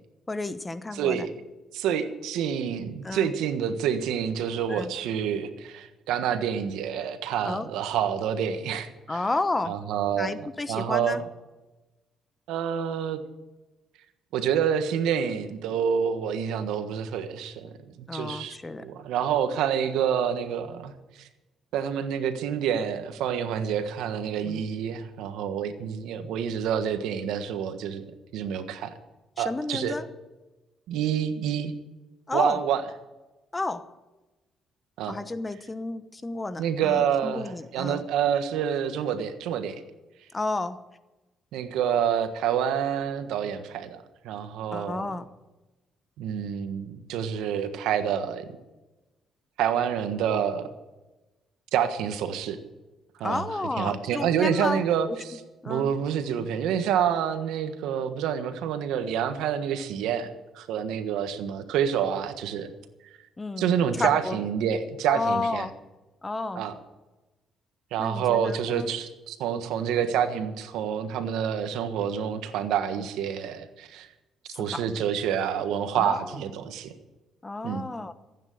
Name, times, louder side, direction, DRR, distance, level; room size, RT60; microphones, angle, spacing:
voice 1, 0.3-1.3 3.0-3.3 4.7-4.9 7.4-7.7 9.1-9.8 10.1-11.2 18.1-18.9 24.4-24.6 29.4-30.1 32.3-32.6 33.5-33.9 35.1-38.1 40.3-40.8 44.7-45.3 53.2-54.8 55.1-55.2 55.6-55.9 63.4-64.4 65.1-65.8 66.2-66.6 68.0-68.9 72.9-73.1 74.7-74.8 75.9-76.4 77.4-78.1, left 2 dB, 20° left, 13 dB, 1.0 m, -31 dB
voice 2, 0.9-1.3 1.7-9.2 9.7-11.2 12.5-13.2 14.3-21.3 21.7-28.0 28.3-28.9 29.4-29.9 30.9-31.7 32.3-32.8 35.0-35.2 36.6-39.8 41.5-45.1 46.2-48.5 49.6-50.7 51.7-52.6 53.2-53.5 53.8-55.4 55.7-60.3 60.5-62.7 63.6-65.6 66.5-66.7 67.9-74.1 74.5-76.9 77.6-77.9, right 8 dB, 85° right, 9 dB, 1.4 m, -28 dB
15.0 x 9.2 x 7.8 m, 1.1 s
cardioid pair, 85°, 0 cm